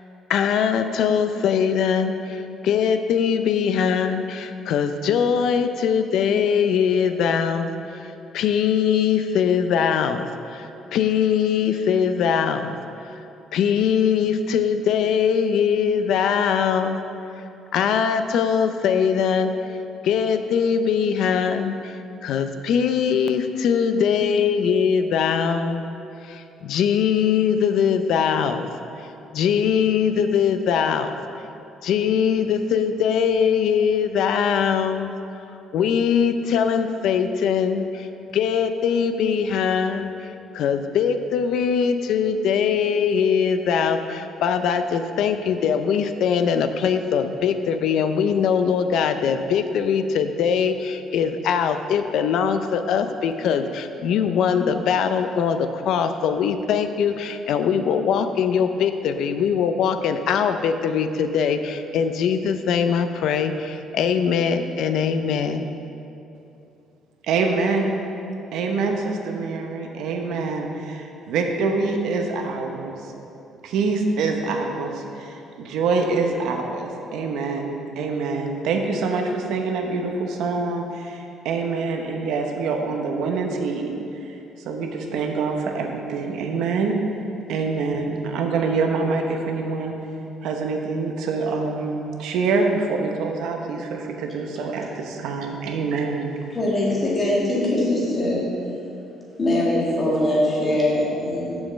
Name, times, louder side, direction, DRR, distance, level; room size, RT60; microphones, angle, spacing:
voice 1, 0.3-12.8 13.5-17.0 17.4-17.5 17.7-19.5 20.0-22.0 22.2-25.8 26.3-28.7 29.0-29.1 29.3-31.1 31.8-35.1 35.7-38.1 38.3-40.1 40.5-65.7, left 7 dB, 60° left, 9 dB, 0.5 m, -22 dB
voice 2, 67.2-68.0 68.5-73.1 73.6-87.0 87.5-89.9 90.4-96.3, right 4 dB, 70° right, 3 dB, 0.9 m, -25 dB
voice 3, 96.5-98.4 99.4-101.6, left 1 dB, 20° left, -5 dB, 1.8 m, -22 dB
7.1 x 5.2 x 7.3 m, 2.8 s
cardioid pair, 165°, 0 cm